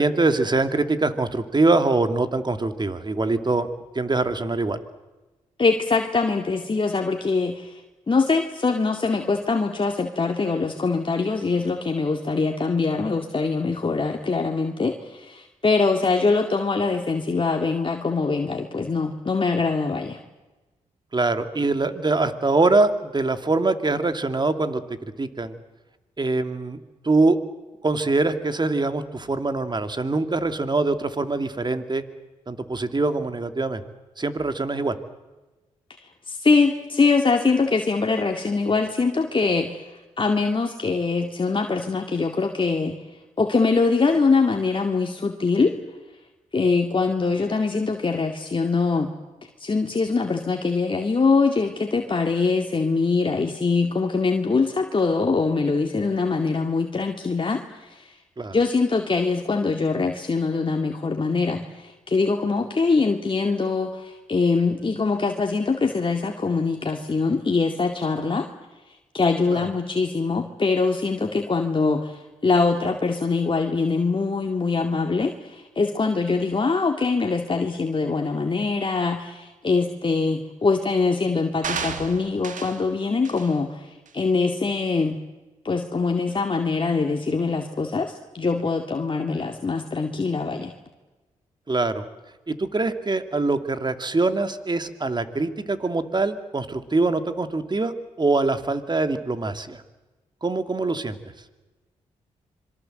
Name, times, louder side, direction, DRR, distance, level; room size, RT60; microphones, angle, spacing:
voice 1, 0.0-3.7 3.9-4.8 21.1-25.5 26.2-26.8 27.0-27.4 27.8-32.0 32.5-33.8 34.2-35.0 58.4-58.6 69.5-69.7 91.7-92.0 92.5-99.8 100.4-101.2, right 3 dB, 30° right, 9 dB, 2.5 m, -23 dB
voice 2, 5.6-7.8 8.1-20.2 36.3-43.0 43.4-45.8 46.5-49.1 49.6-58.2 58.5-68.5 69.1-85.2 85.6-90.7, left 4 dB, 40° left, 4 dB, 2.3 m, -23 dB
sound 1, 81.6-82.9 83.3-83.5 84.1-84.2, right 6 dB, 70° right, 2.3 m, -32 dB
26.0 x 23.5 x 7.9 m, 1.1 s
supercardioid pair, 55°, 14 cm